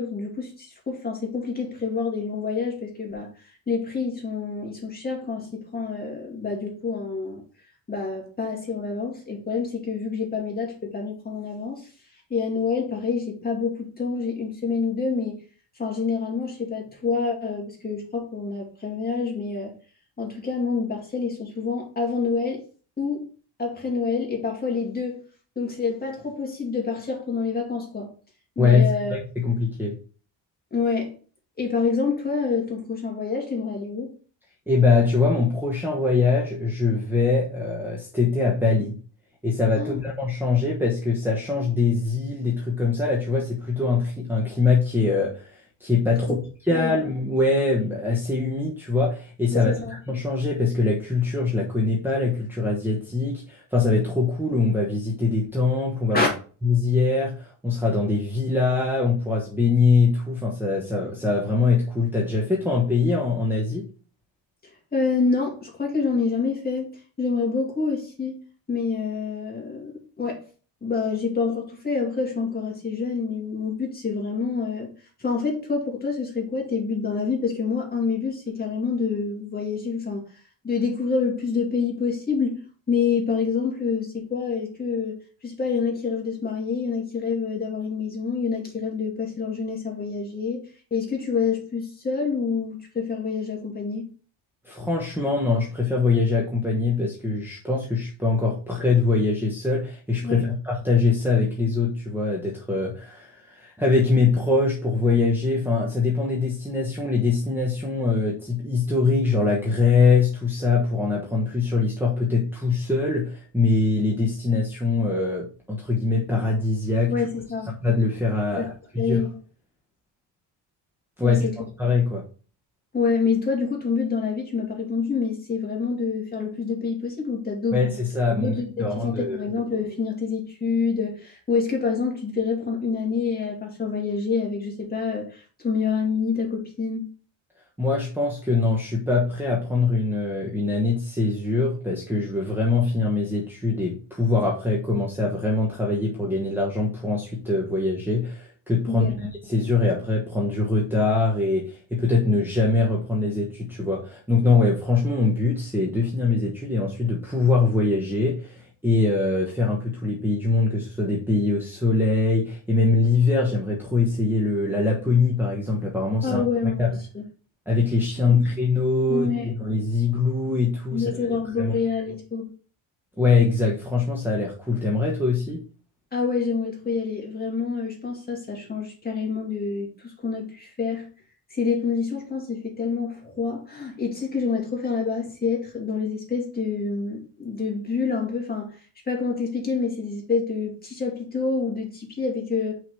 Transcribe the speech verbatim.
Du coup, c je trouve, enfin, c'est compliqué de prévoir des longs voyages parce que, bah, les prix, ils sont ils sont chers quand on s'y prend, heu, bah, du coup, en bah, pas assez en avance et le problème, c'est que vu que j'ai pas mes dates, je peux pas m'y prendre en avance et à Noël, pareil, j'ai pas beaucoup de temps, j'ai une semaine ou deux mais enfin, généralement, je sais pas toi, heu, parce que je crois qu'on a à peu près le même âge mais heu, en tout cas, moi, mes partiels, ils sont souvent avant Noël ou après Noël et parfois les deux. Donc c'est pas trop possible de partir pendant les vacances, quoi. Ouais, c'est Mais heu vrai que c'est compliqué. Ouais et par exemple, toi, heu, ton prochain voyage, tu aimerais aller où? Et bah, tu vois, mon prochain voyage, je vais, heu, cet été à Bali et ça va totalement changer parce que ça change des îles, des trucs comme ça. Là, tu vois, c'est plutôt un tri un climat qui est, heu, qui est pas Tropicale. tropical, m ouais, bah, assez humide, tu vois? Et Ouais, ça va c'est ça. totalement changer parce que la culture, je la connais pas, la culture asiatique. Enfin, ça va être trop cool. On va visiter des temples, on va on sera dans des villas, on pourra se baigner et tout. Enfin, ça ça ça va vraiment être cool. Tu as déjà fait, toi, un pays en en Asie? Heu, non, je crois que j'en ai jamais fait. J'aimerais beaucoup aussi, mais heu, ouais, bah, j'ai pas encore tout fait. Après, je suis encore assez jeune, mais mon but, c'est vraiment, heu enfin, en fait, toi, pour toi, ce serait quoi tes buts dans la vie? Parce que moi, un de mes buts, c'est carrément de voyager, enfin, de découvrir le plus de pays possible. Mais par exemple, heu, c'est quoi? Est-ce que, je sais pas, il y en a qui rêvent de se marier, il y en a qui rêvent, heu, d'avoir une maison, il y en a qui rêvent de passer leur jeunesse à voyager. Et est-ce que tu voyages plus seul ou tu préfères voyager accompagné? Franchement, non, je préfère voyager accompagné parce que je pense que je suis pas encore prêt de voyager seul et je préfère Ouais. partager ça avec les autres, tu vois? D'être, heu, avec mes proches pour voyager. Enfin, ça dépend des destinations. Les destinations, heu, type historique, genre la Grèce, tout ça, pour en apprendre plus sur l'histoire, peut-être tout seul, mais les destinations, heu, entre guillemets «paradisiaques», tu Ouais, c'est vois? C'est ça. sympa de le faire à à plusieurs. Ouais, Ouais, tu c'est clair. penses pareil, quoi? Ouais, mais toi, du coup, ton but dans la vie, tu m'as pas répondu, mais c'est vraiment de faire le plus de pays possible ou tu as d'autres Ouais, c'est ça, mon d'autres but, c'est vraiment objectifs en tête? Par de exemple, heu, finir tes études, heu, ou est-ce que, par exemple, tu te verrais prendre une année et partir voyager avec, je sais pas, heu, ton meilleur ami, ta copine? Moi, je pense que non, je suis pas prêt à prendre une, heu, une année de césure parce que je veux vraiment finir mes études et pouvoir après commencer à vraiment travailler pour gagner de l'argent pour ensuite, heu, voyager, que de prendre une OK. année de césure et après prendre du retard et et peut-être ne jamais reprendre les études, tu vois? Donc non, ouais, franchement, mon but, c'est de finir mes études et ensuite de pouvoir voyager et heu, faire un peu tous les pays du monde, que ce soit des pays au soleil et même l'hiver, j'aimerais trop essayer le la Laponie, par exemple. Apparemment, c'est Ah ouais, moi incroyable. aussi. Avec les chiens de traîneau, tu es Ouais. dans les igloos et tout, ça a Les l'air aurores vraiment boréales et tout. Ouais, exact. Franchement, ça a l'air cool. Tu aimerais toi aussi? Ah ouais, j'aimerais trop y aller. Vraiment, heu, je pense ça, ça change carrément de tout ce qu'on a pu faire. C'est des conditions, je pense, il fait tellement froid et tu sais ce que j'aimerais trop faire là-bas? C'est être dans les espèces de, mmh, de bulles un peu, enfin, je sais pas comment t'expliquer, mais c'est des espèces de petits chapiteaux ou de tipis avec, heu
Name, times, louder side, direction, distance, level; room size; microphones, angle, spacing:
voice 1, 0.0-3.3 3.7-7.4 7.9-11.9 12.3-15.4 15.8-19.8 20.2-22.6 23.0-23.3 23.6-25.2 25.6-28.1 28.6-29.1 30.7-31.2 31.6-34.1 39.8-40.0 46.3-46.4 46.7-46.9 49.5-50.0 56.1-56.3 64.9-66.9 67.2-68.4 68.7-70.4 70.8-74.9 75.2-80.3 80.6-85.2 85.4-94.1 100.2-100.5 117.1-117.7 118.5-118.7 119.0-119.3 121.2-121.6 122.9-127.9 128.3-137.1 148.9-149.2 166.2-167.2 168.2-168.4 169.1-169.5 170.9-172.5 176.1-181.1 181.5-188.8 189.1-192.8, left 5 dB, 20° left, 2.2 m, -27 dB
voice 2, 28.6-30.0 34.7-39.0 39.4-45.5 45.8-46.4 46.7-56.3 56.6-63.8 94.6-117.2 117.8-119.2 121.2-121.4 121.8-122.3 127.7-129.4 137.8-166.4 166.8-167.0 167.7-171.1 171.6-171.7 173.2-175.6, left 3 dB, 5° right, 1.1 m, -23 dB
5.9 x 3.9 x 4.7 m
cardioid pair, 140°, 47 cm